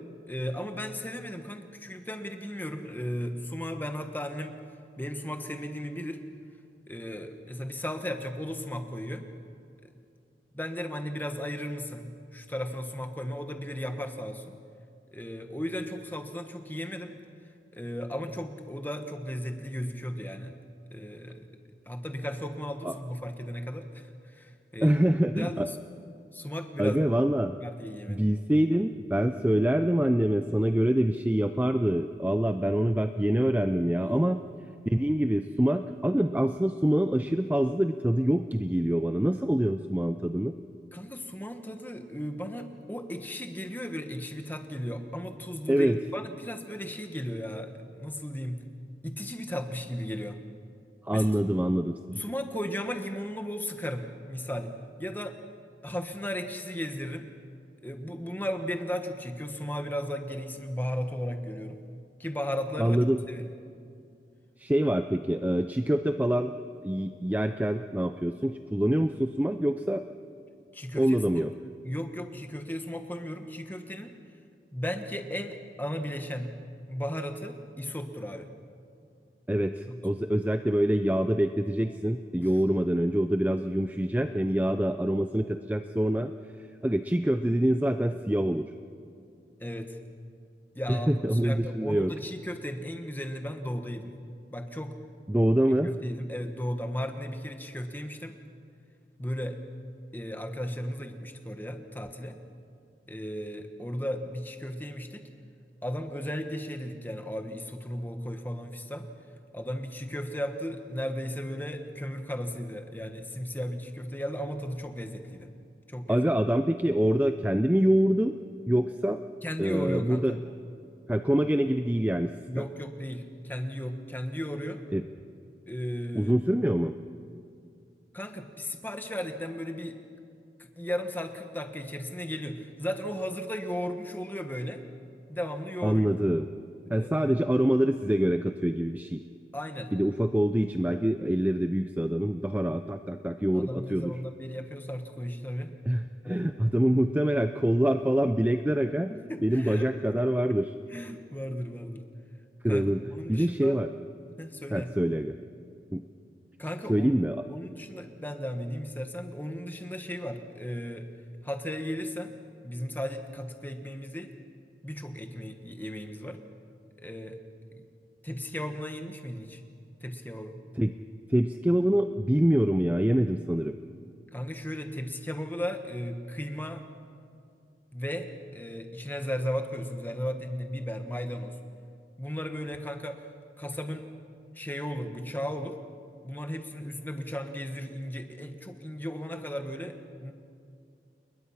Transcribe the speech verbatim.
Ee, ama ben sevemedim kanka. Küçüklükten beri bilmiyorum. Ee, sumağı ben hatta annem benim sumak sevmediğimi bilir. Ee, mesela bir salata yapacak, o da sumak koyuyor. Ben derim anne biraz ayırır mısın? Şu tarafına sumak koyma. O da bilir, yapar sağ olsun. Ee, o yüzden çok salatadan çok yiyemedim. Ee, ama çok o da çok lezzetli gözüküyordu yani. Ee, hatta birkaç lokma aldım o fark edene kadar. Ee, ya, sumak biraz Aga valla yiyemedim. bilseydin ben söylerdim anneme, sana göre de bir şey yapardı. Valla ben onu bak yeni öğrendim ya, ama dediğin gibi sumak, aga aslında sumağın aşırı fazla da bir tadı yok gibi geliyor bana. Nasıl alıyorsun sumağın tadını? Kanka sumağın tadı e, bana o ekşi geliyor, böyle ekşi bir tat geliyor ama tuzlu değil. Evet, Bana biraz böyle şey geliyor ya, nasıl diyeyim, itici bir tatmış gibi geliyor. Mesela anladım anladım. sumak koyacağıma limonunu bol sıkarım misal, ya da hafif nar ekşisi gezdiririm. E, bu, bunlar beni daha çok çekiyor. Sumağı biraz daha gereksiz bir baharat olarak görüyorum. Ki baharatları da çok Anladım. severim. Şey var peki, e, çiğ köfte falan y- yerken ne yapıyorsun? Kullanıyor musun sumak, yoksa Çiğ köfteye onunla da mı sumak yok? yok yok çiğ köfteye sumak koymuyorum. Çiğ köftenin bence en ana bileşen baharatı isottur abi. Evet, İsot. o- özellikle böyle yağda bekleteceksin yoğurmadan önce. O da biraz yumuşayacak. Hem yağda aromasını katacak sonra. Aga çiğ köfte dediğin zaten siyah olur. Evet. Ya Onun sıcakta dışında onun da yok. çiğ köftenin en güzelini ben doğuda yedim. Bak çok Doğuda çiğ mı? köfte yedim. Evet, doğuda. Mardin'de bir kere çiğ köfte yemiştim. Böyle e, arkadaşlarımızla gitmiştik oraya tatile. E, orada bir çiğ köfte yemiştik. Adam özellikle şey dedik yani, abi isotunu bol koy falan fistan. Adam bir çiğ köfte yaptı. Neredeyse böyle kömür karasıydı. Yani simsiyah bir çiğ köfte geldi ama tadı çok lezzetliydi. Çok Aga lezzetli. adam peki orada kendi mi yoğurdu, yoksa e, Kendi yoğuruyor burada kanka. ha, Komagene gibi değil yani sistem. Yok yok değil. Kendi yok. Kendi yoğuruyor. E, Uzun Ee, sürmüyor mu? Kanka bir sipariş verdikten böyle bir k- yarım saat kırk dakika içerisinde geliyor. Zaten o hazırda yoğurmuş oluyor böyle. Devamlı yoğuruyor. Anladım. Yani sadece aromaları size göre katıyor gibi bir şey. Bir de Aynen. ufak olduğu için belki elleri de büyükse adamın, daha rahat tak tak tak yoğurup Adam ne atıyordur. zamandan beri yapıyorsa artık o işi tabii. Adamın muhtemelen kollar falan, bilekler aga benim bacak kadar vardır. Vardır vardır. Kanka Kralın. onun Bir de şey dışında var. ne Ha, söyle. söyle aga. Kanka Söyleyeyim onun mi? onun dışında ben devam edeyim istersen. Onun dışında şey var. Ee, Hatay'a gelirsen bizim sadece katıklı ekmeğimiz değil, birçok ekmeği yemeğimiz var. Ee, Tepsi kebabından yemiş miydin hiç? Tepsi kebabı. Te- tepsi kebabını bilmiyorum ya, yemedim sanırım. Kanka şöyle, tepsi kebabı da e, kıyma ve e, içine zerzevat koyuyorsun. Zerzevat dediğinde biber, maydanoz. Bunları böyle kanka, kasabın şeyi olur, bıçağı olur. Bunların hepsinin üstünde bıçağını gezdir, ince, en- çok ince olana kadar böyle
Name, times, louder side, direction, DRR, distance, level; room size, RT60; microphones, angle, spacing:
voice 1, 0.3-4.6 5.0-6.2 6.9-9.2 10.5-14.5 15.1-17.1 17.7-20.6 20.9-21.5 21.9-24.9 25.4-25.8 26.3-27.0 27.6-28.3 34.0-34.2 40.9-48.6 49.0-50.4 51.1-51.3 52.2-54.7 55.0-55.3 55.8-57.3 57.8-61.8 62.2-63.5 70.7-71.4 71.8-74.1 74.7-76.6 76.9-78.5 79.9-80.0 82.4-82.5 84.2-84.3 89.6-90.0 90.7-94.1 94.5-94.9 95.8-98.3 99.2-99.6 100.1-102.4 103.1-105.3 105.8-109.1 109.5-115.5 115.9-116.3 119.4-120.4 122.5-124.8 125.7-126.3 128.1-130.0 130.6-134.8 135.3-136.1 137.0-137.3 139.5-139.9 143.5-145.7 146.2-146.5 149.1-149.9 150.5-150.6 150.9-152.0 152.7-152.8 153.1-153.8 154.4-154.9 156.6-157.2 157.5-161.1 161.4-162.3 162.6-164.3 164.8-166.4 167.0-167.4 167.7-167.8 168.2-169.6 170.0-170.6 174.3-176.8 177.9-181.6 182.2-183.2 183.6-184.1 184.5-185.8 186.2-190.3, equal, 10° left, 6 dB, 1.3 m, -35 dB
voice 2, 24.8-25.7 26.8-27.6 28.1-34.4 34.9-40.5 45.7-46.0 51.0-52.2 62.8-63.2 64.6-66.5 66.8-70.1 71.0-71.5 79.5-86.3 86.8-88.7 90.9-92.1 95.3-95.9 116.1-118.3 118.7-119.2 119.6-120.3 121.1-122.7 124.9-125.0 126.1-126.9 135.8-136.5 136.9-139.2 139.9-144.1 145.9-149.1 149.4-150.7 152.6-153.0 153.3-153.9 154.7-155.3 155.9-156.0 156.9-157.5 170.8-170.9 171.3-173.7, right 1 dB, 10° right, 8 dB, 0.4 m, -25 dB
29.0 x 21.0 x 5.8 m, 2.4 s
head